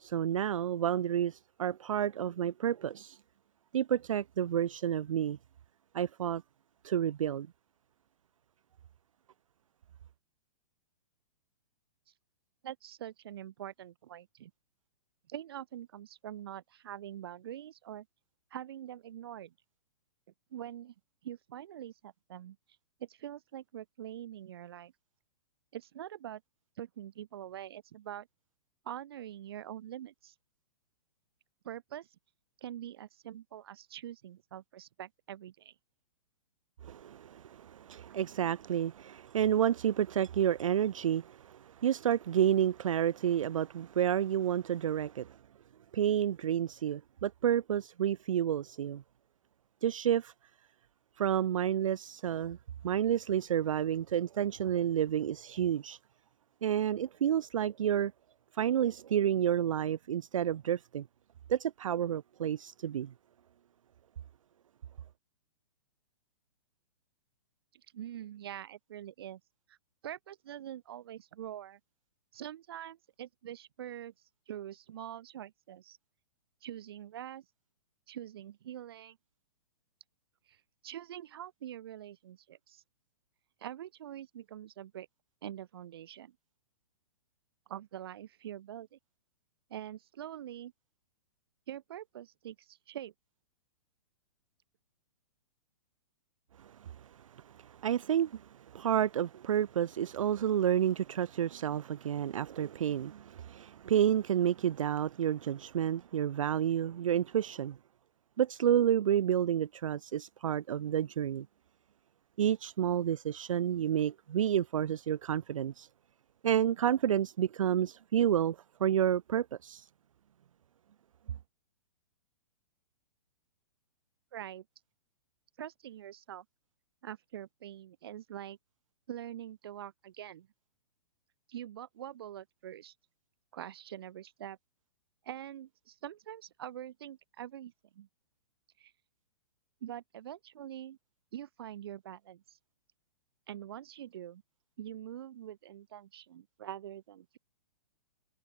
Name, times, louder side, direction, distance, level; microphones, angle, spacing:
voice 1, 0.0-3.2 3.7-5.4 5.9-6.4 6.8-7.5 36.8-45.4 45.9-49.0 49.8-50.3 51.2-52.6 52.8-56.0 56.6-58.1 58.5-61.1 61.5-63.1 96.6-107.8 108.4-111.5 112.4-115.9 116.4-119.9, right 10 dB, 65° right, 0.6 m, -30 dB
voice 2, 12.6-14.5 15.3-18.1 18.5-19.5 20.5-20.9 21.2-22.6 23.0-24.9 25.7-26.4 26.8-28.3 28.8-30.3 31.6-32.1 32.6-35.7 38.1-38.2 67.9-69.4 69.7-69.8 70.0-71.8 72.3-74.1 74.5-76.0 76.6-77.4 78.1-79.2 80.5-80.6 80.8-82.8 83.6-85.1 85.4-86.3 87.7-89.0 89.7-90.7 91.7-93.1 124.3-124.6 125.6-126.4 127.0-128.6 129.1-130.5 131.5-132.9 133.5-134.6 135.2-138.1 138.8-138.9 139.8-141.0 141.3-142.4 143.5-144.4 144.8-147.4, right 11 dB, 45° right, 1.4 m, -44 dB
hypercardioid pair, 175°, 18 cm